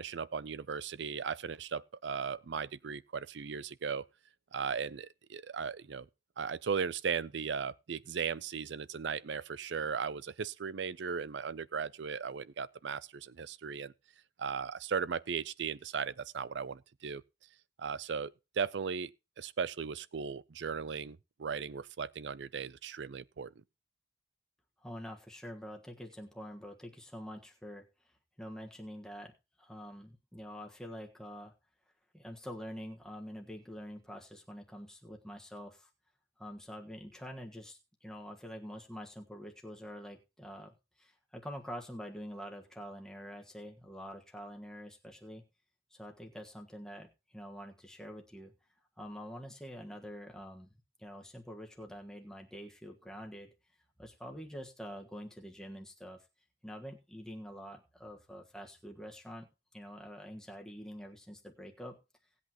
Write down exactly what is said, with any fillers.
finishing up on university. I finished up uh, my degree quite a few years ago, uh, and I, you know, I, I totally understand the uh, the exam season. It's a nightmare for sure. I was a history major in my undergraduate. I went and got the master's in history, and uh, I started my PhD and decided that's not what I wanted to do. Uh, so definitely, especially with school, journaling, writing, reflecting on your day is extremely important. Oh, no, for sure, bro. I think it's important, bro. Thank you so much for, you know, mentioning that. Um, you know, I feel like uh I'm still learning. I'm in a big learning process when it comes with myself. Um, so I've been trying to just, you know, I feel like most of my simple rituals are like uh I come across them by doing a lot of trial and error, I'd say, a lot of trial and error, especially. So I think that's something that, you know, I wanted to share with you. Um, I want to say another, um, you know, simple ritual that made my day feel grounded was probably just uh, going to the gym and stuff. You know, I've been eating a lot of uh, fast food restaurant, you know, uh, anxiety eating ever since the breakup.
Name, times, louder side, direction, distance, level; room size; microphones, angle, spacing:
voice 1, 0.0-4.1 4.5-6.1 6.4-13.9 14.4-17.2 17.8-23.5, right 6 dB, 75° right, 0.5 m, -37 dB
voice 2, 24.8-27.9 28.4-29.3 29.6-31.5 32.1-35.9 36.4-45.4 45.9-48.5 49.0-50.7 51.0-53.5 54.0-56.2 56.6-59.5 59.7-62.0, equal, 5° left, 1.4 m, -46 dB
18.0 x 8.3 x 3.0 m
head